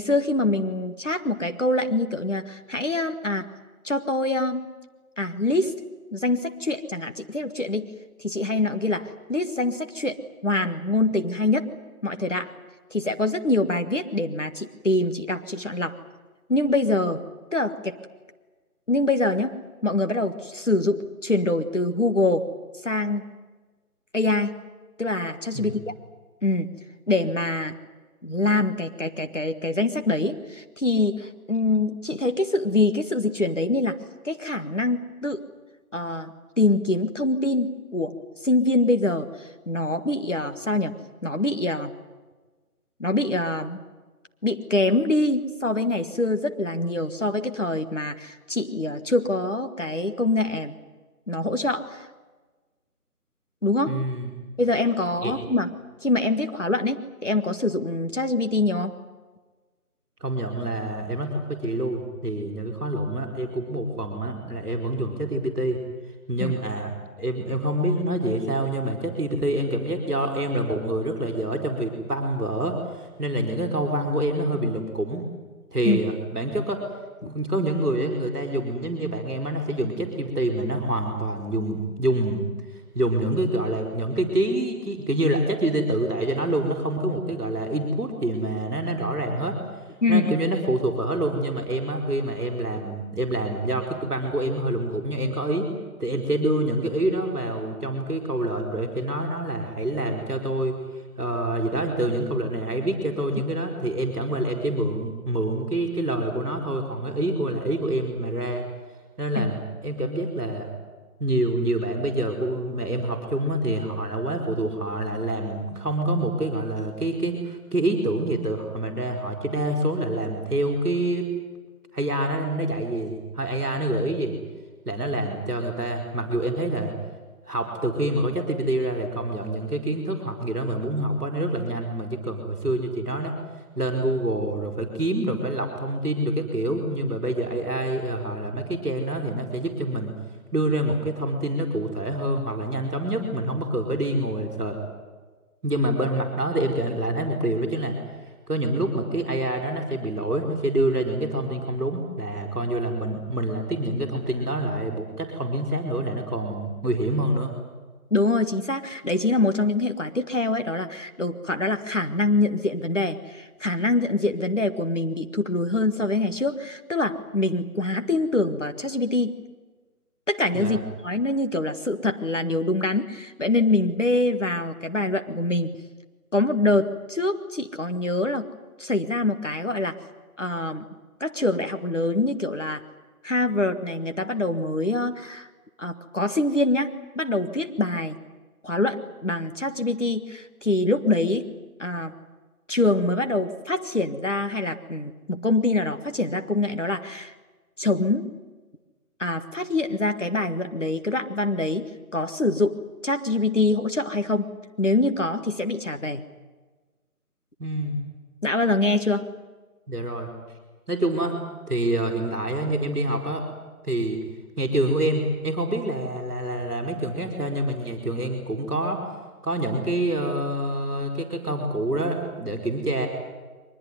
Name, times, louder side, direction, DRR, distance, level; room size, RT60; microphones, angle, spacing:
voice 1, 0.0-3.5 3.8-4.7 5.2-5.8 6.1-7.9 8.2-11.7 12.0-12.5 12.9-16.0 16.5-17.2 17.5-18.0 18.9-22.5 22.8-23.3 24.1-24.6 25.0-25.8 26.4-26.7 27.1-27.8 28.2-34.0 34.2-35.5 35.9-38.2 38.4-40.9 41.2-41.9 43.0-43.8 44.4-50.7 51.3-52.1 53.6-54.0 54.6-55.7 56.0-58.9 66.4-66.5 75.8-76.0 90.0-90.3 109.3-109.5 158.1-169.4 170.3-170.8 171.0-175.7 176.3-178.5 178.8-180.0 180.4-180.9 181.2-182.8 183.2-185.5 185.8-188.2 188.6-191.5 191.8-192.1 192.7-197.3 197.8-198.3 199.2-204.5 204.8-206.2 208.4-209.3, left 2 dB, 55° left, 7 dB, 1.8 m, -24 dB
voice 2, 53.9-54.3 55.2-55.4 60.2-65.8 66.3-75.2 75.7-76.8 77.2-82.4 82.9-89.6 90.1-95.7 96.0-100.8 101.2-108.6 109.2-110.7 111.2-121.3 121.9-124.4 124.8-126.9 127.5-133.4 133.7-140.1 140.5-144.8 145.6-147.9 148.5-157.5 170.5-170.8 207.6-208.0 209.9-210.3 210.9-211.4 211.7-213.5 213.8-214.2 214.6-219.0 219.4-223.1, right 1 dB, ahead, -16 dB, 2.6 m, -26 dB
24.0 x 20.5 x 9.5 m, 1.3 s
figure-of-eight pair, 170°, 45 cm